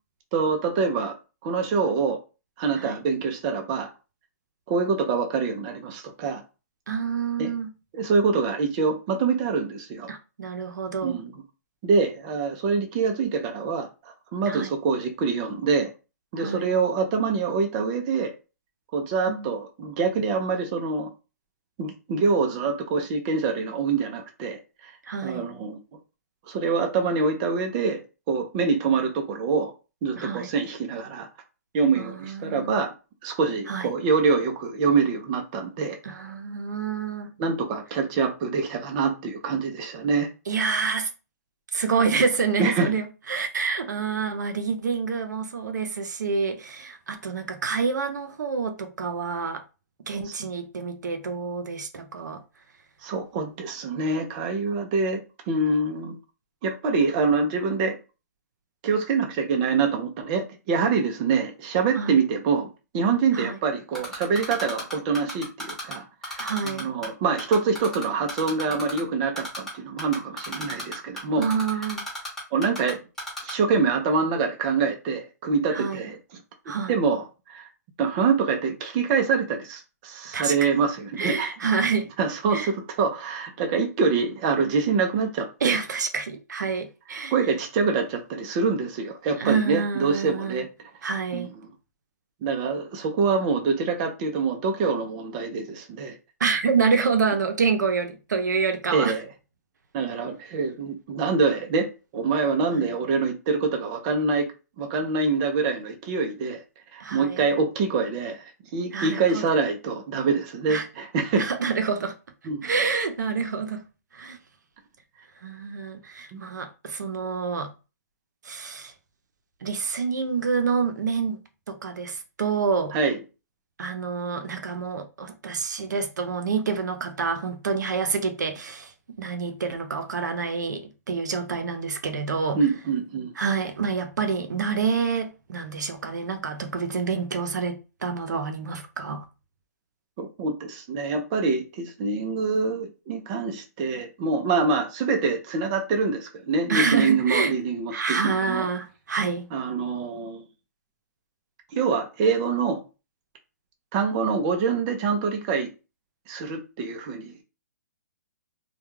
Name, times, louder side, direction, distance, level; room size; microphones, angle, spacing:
voice 1, 0.3-1.2 1.4-2.2 2.6-3.9 4.7-6.4 7.4-7.5 7.9-10.1 11.0-11.3 11.8-13.9 14.3-15.9 16.3-18.3 18.9-21.1 21.8-24.9 25.2-25.8 26.5-28.0 28.3-29.7 30.0-31.3 31.7-32.9 33.2-36.0 37.4-40.3 42.6-42.9 50.3-50.4 53.0-56.2 56.6-58.0 58.8-62.7 62.9-71.5 72.5-73.0 73.4-76.4 76.7-77.7 78.0-81.5 82.2-85.8 87.3-90.7 91.3-91.5 92.4-96.2 98.9-99.2 99.9-104.5 104.8-106.6 106.9-111.5 112.5-112.7 116.3-116.4 122.9-123.2 132.5-133.3 140.2-148.7 149.5-150.4 151.7-152.8 153.9-155.7 156.3-157.3, right 4 dB, 30° right, 0.4 m, -25 dB
voice 2, 6.9-7.7 10.1-11.2 14.5-14.7 16.4-16.7 19.3-19.5 25.1-25.5 30.1-30.5 32.0-32.8 33.7-33.9 36.0-37.3 40.5-41.1 41.7-49.6 50.1-52.4 61.9-62.2 63.3-63.6 66.4-66.9 71.4-72.0 75.7-76.1 76.7-76.9 80.3-80.5 81.2-82.1 82.5-82.7 85.6-87.3 89.4-90.6 91.0-91.5 96.4-99.2 102.7-102.9 107.0-107.4 108.9-109.4 110.7-110.9 111.4-112.1 112.6-113.8 114.1-114.4 115.4-117.7 118.4-118.9 119.6-121.4 121.7-122.9 123.8-128.9 129.2-132.6 133.4-139.3 146.7-147.5 147.9-149.5, right 5 dB, 85° right, 0.6 m, -27 dB
Typing, 63.9-65.9 66.2-67.1 67.4-69.0 69.4-69.7 70.0-72.9 73.2-73.5, left 1 dB, 5° left, 0.9 m, -33 dB
2.3 x 2.2 x 3.0 m
hypercardioid pair, 155°, 9 cm